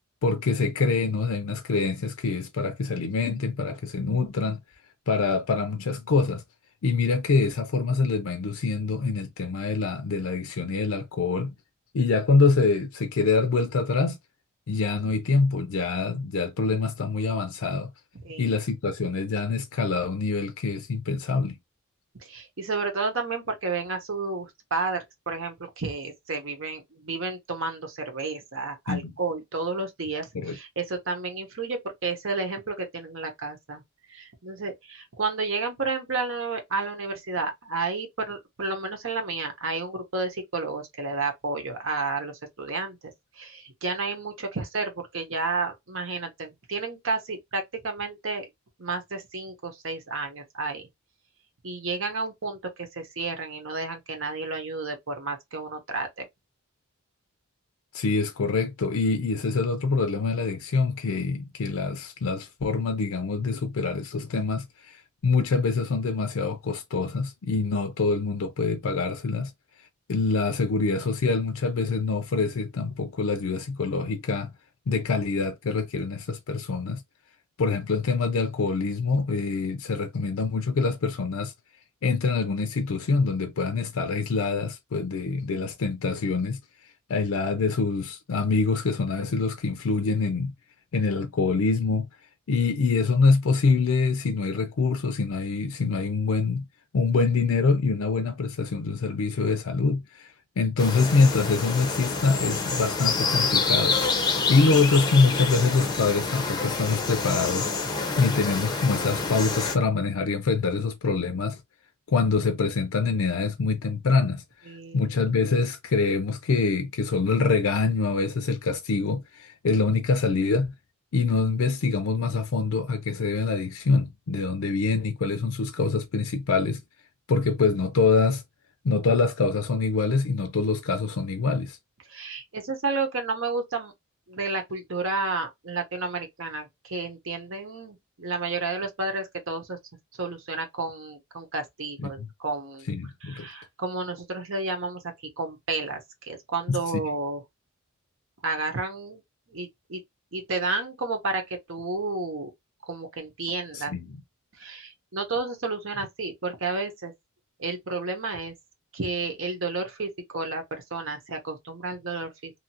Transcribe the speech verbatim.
porque se cree, ¿no? Hay unas creencias que es para que se alimenten, para que se nutran, para, para muchas cosas. Y mira que de esa forma se les va induciendo en el tema de la, de la adicción y del alcohol. Y ya cuando se, se quiere dar vuelta atrás, ya no hay tiempo, ya, ya el problema está muy avanzado y Sí. las situaciones ya han escalado a un nivel que es impensable. Y sobre todo también porque ven a sus padres, por ejemplo, que se viven, viven tomando cerveza, Mm, alcohol todos los días. correcto. Eso también influye porque es el ejemplo que tienen en la casa. Entonces, cuando llegan, por ejemplo, a la, a la universidad, hay, por, por lo menos en la mía, hay un grupo de psicólogos que le da apoyo a los estudiantes. Ya no hay mucho que hacer porque ya, imagínate, tienen casi prácticamente más de cinco o seis años ahí y llegan a un punto que se cierran y no dejan que nadie lo ayude por más que uno trate. Sí, es correcto. Y, y ese es el otro problema de la adicción, que, que las, las formas, digamos, de superar estos temas muchas veces son demasiado costosas y no todo el mundo puede pagárselas. La seguridad social muchas veces no ofrece tampoco la ayuda psicológica de calidad que requieren estas personas. Por ejemplo, en temas de alcoholismo, eh, se recomienda mucho que las personas entren a alguna institución donde puedan estar aisladas, pues, de, de las tentaciones, aisladas de sus amigos que son a veces los que influyen en, en el alcoholismo. Y, y eso no es posible si no hay recursos, si no hay, si no hay un buen, un buen dinero y una buena prestación de un servicio de salud. Entonces, mientras eso no exista, es bastante complicado. Y lo otro es que muchas veces los padres tampoco estamos preparados ni tenemos como esas pautas para manejar y enfrentar esos problemas cuando se presentan en edades muy tempranas. Y Muchas veces creemos que, que solo el regaño, a veces el castigo, es la única salida y no investigamos más a fondo a qué se debe la adicción, de dónde viene y cuáles son sus causas principales, porque pues no todas, no todas las causas son iguales y no todos los casos son iguales. eso es algo que no me gusta de la cultura latinoamericana, que entienden la mayoría de los padres que todo se se soluciona con, con Sí, castigos, con, sí, correcto. como nosotros le llamamos aquí, con pelas, que es Sí, cuando agarran y, y, y te dan como para que tú como que entiendas. sí, No todo se soluciona así, porque a veces el problema es que el dolor físico, la persona se acostumbra al dolor físico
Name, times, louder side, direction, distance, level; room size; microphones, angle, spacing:
voice 1, 0.2-4.6 5.1-6.4 6.8-11.5 11.9-14.2 14.7-17.9 18.4-21.6 28.9-29.1 30.3-30.5 57.9-69.5 70.1-74.5 74.9-77.0 77.6-81.5 82.0-86.6 87.1-90.5 90.9-92.1 92.5-96.6 96.9-107.7 108.2-111.6 112.1-114.4 114.9-120.7 121.1-126.8 127.3-128.4 128.8-131.8 142.0-142.3 142.9-143.5 146.7-146.8 153.7-154.1, left 4 dB, 75° left, 0.5 m, -25 dB
voice 2, 22.2-33.8 34.1-48.5 48.8-50.9 51.6-56.3 114.7-115.1 132.1-133.9 134.3-139.8 140.2-142.9 143.2-147.4 148.4-149.2 149.5-150.0 150.3-152.5 152.9-153.9 154.5-157.1 157.6-158.5 158.9-162.5, right 3 dB, 65° right, 1.0 m, -31 dB
sound 1, 100.8-109.8, left 4 dB, 20° left, 0.6 m, -27 dB
2.8 x 2.5 x 2.8 m
head